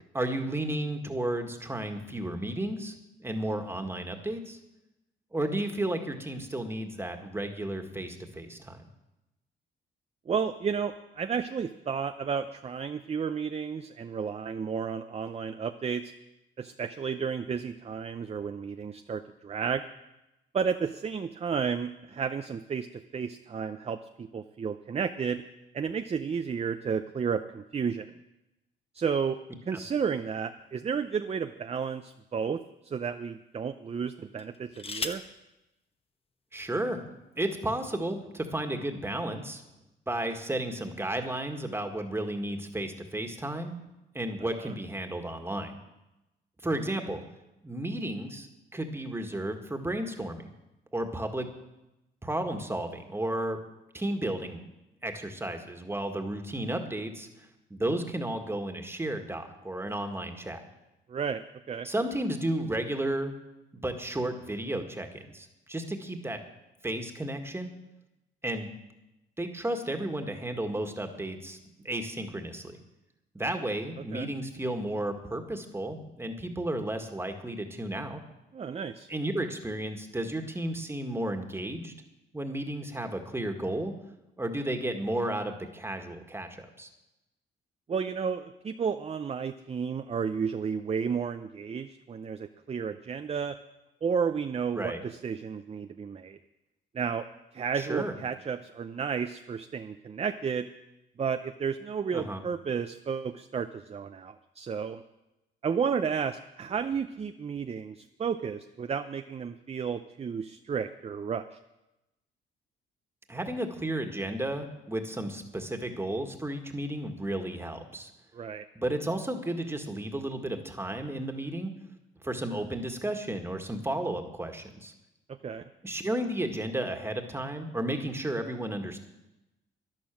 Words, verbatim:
Are you leaning towards trying fewer meetings and more online updates? Or do you feel like your team still needs that regular face to face time? Well, you know, I've actually thought about trying fewer meetings and relying more on online updates, especially during busy times or when meetings start to drag. But at the same time, having some face to face time helps people feel connected and it makes it easier to clear up confusion. So, Yeah. considering that, is there a good way to balance both so that we don't lose the benefits of either? Sure, it's possible to find a good balance by setting some guidelines about what really needs face to face time and what can be handled online. For example, meetings could be reserved for brainstorming or public problem solving or team building exercises, while the routine updates, those can all go in a shared doc or an online chat. Right. Okay. Some teams do regular but short video check ins just to keep that face connection, and they trust everyone to handle most updates asynchronously. That way, Okay. meetings feel more purposeful and people are less likely to tune out. Oh, nice. In your experience, does your team seem more engaged when meetings have a clear goal, or do they get more out of the casual catch ups? Well, you know, people on my team are usually way more engaged when there's a clear agenda or we know what Right. decisions need to be made. Now, casual Sure. catch ups are nice for staying connected, but if there's no Uh real huh. purpose, folks start to zone out. So, I wanted to ask, how do you keep meetings focused without making them feel too strict or rushed? Having a clear agenda with some specific goals for each meeting really helps. Right. But it's also good to just leave a little bit of time in the meeting for some open discussion or some follow up questions. Okay. Sharing the agenda ahead of time or making sure everyone understands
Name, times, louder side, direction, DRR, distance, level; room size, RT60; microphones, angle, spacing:
voice 1, 0.1-2.9 3.2-4.6 5.3-8.8 29.7-29.8 36.5-37.0 37.4-39.6 40.1-43.8 44.1-45.7 46.6-47.2 47.6-48.5 48.7-50.4 50.9-51.5 52.2-53.6 53.9-54.6 55.0-57.3 57.7-60.6 61.8-63.3 63.7-66.4 66.8-67.7 68.4-68.7 69.4-71.6 71.8-72.7 73.3-78.2 79.1-81.9 82.3-83.9 84.4-86.9 94.7-95.0 97.8-98.1 102.1-102.4 113.3-118.1 118.8-121.7 122.2-124.9 125.8-129.0, right 1 dB, 10° right, 6 dB, 1.8 m, -33 dB
voice 2, 10.3-16.1 16.6-19.8 20.5-25.4 25.7-28.1 28.9-29.4 29.7-35.2 44.6-44.7 61.1-61.9 74.1-74.3 78.5-79.1 87.9-93.6 94.0-96.4 96.9-97.3 97.5-100.7 101.2-105.0 105.6-111.6 118.3-118.7 125.4-125.6, right 6 dB, 30° right, 8 dB, 0.6 m, -32 dB
sound 1, 30.6-31.8 32.5-32.7 34.3-35.4 36.5-36.6 36.9-37.3, left 3 dB, 30° left, 1.1 m, -39 dB
12.0 x 11.0 x 7.6 m, 0.95 s
cardioid pair, 90°, 20 cm